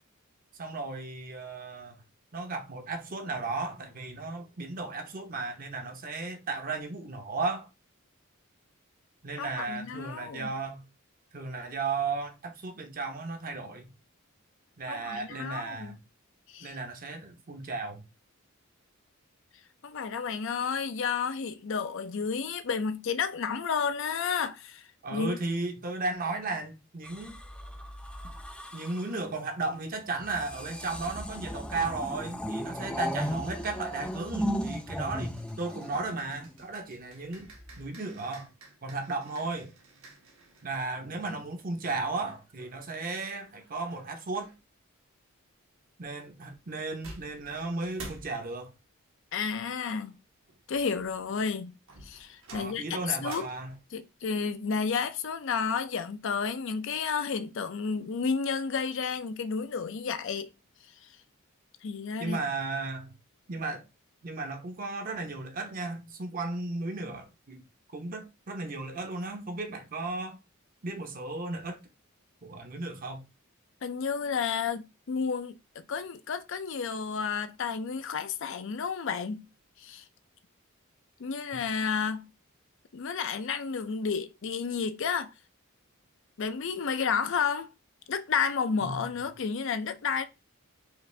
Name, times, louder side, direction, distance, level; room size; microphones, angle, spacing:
voice 1, 0.6-2.0 2.3-7.7 9.2-10.9 11.3-13.9 14.8-16.0 16.6-18.0 25.0-27.4 28.7-37.5 37.8-38.5 38.8-39.7 40.6-44.5 46.0-48.7 52.5-53.7 62.2-63.1 63.5-63.8 64.2-67.6 67.9-70.4 70.8-71.8 72.4-73.2 81.5-81.6 88.8-89.0, right 3 dB, 40° right, 0.8 m, -35 dB
voice 2, 9.4-10.5 14.9-16.0 16.5-16.8 19.8-25.4 49.3-50.2 50.7-51.7 52.0-53.5 53.9-60.5 61.8-62.4 73.8-75.6 75.9-79.5 79.8-80.0 81.2-82.3 82.9-85.3 86.4-87.7 88.1-90.3, left 6 dB, 60° left, 0.5 m, -31 dB
sound 1, 27.0-29.1 30.2-36.6 37.5-37.9, equal, 5° left, 0.4 m, -36 dB
sound 2, 35.3-40.9 42.3-43.1 43.5-44.6 46.7-46.8 47.0-48.5 50.5-51.3 51.9-54.0, right 2 dB, 70° right, 1.3 m, -51 dB
4.8 x 2.5 x 3.2 m
head